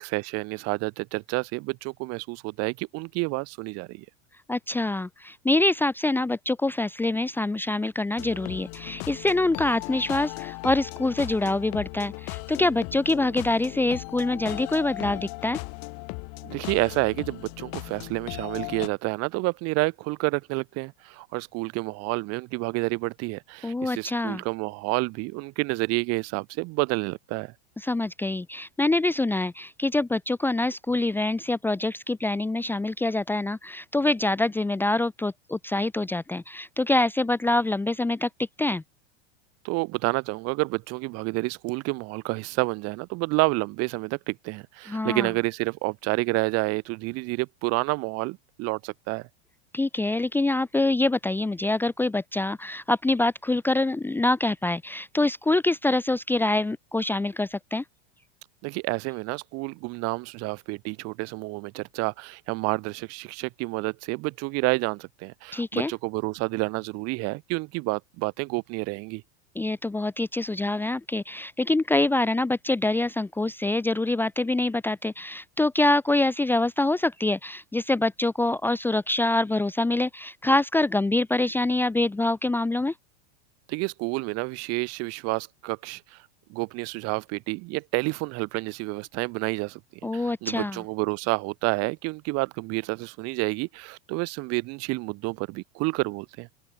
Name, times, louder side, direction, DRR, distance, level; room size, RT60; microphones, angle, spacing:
voice 1, 0.0-4.0 16.4-27.5 39.6-49.3 58.6-69.2 83.7-86.2 86.5-89.8 90.1-96.5, right 26 dB, 50° right, 3.2 m, -29 dB
voice 2, 4.5-15.6 23.6-24.4 27.8-38.3 38.6-38.8 44.9-45.3 49.7-57.8 65.5-65.9 69.5-82.9 90.0-90.8, left 2 dB, 5° left, 0.9 m, -25 dB
sound 1, 8.2-18.9, left 36 dB, 55° left, 2.4 m, -37 dB
open air
supercardioid pair, 120°, 31 cm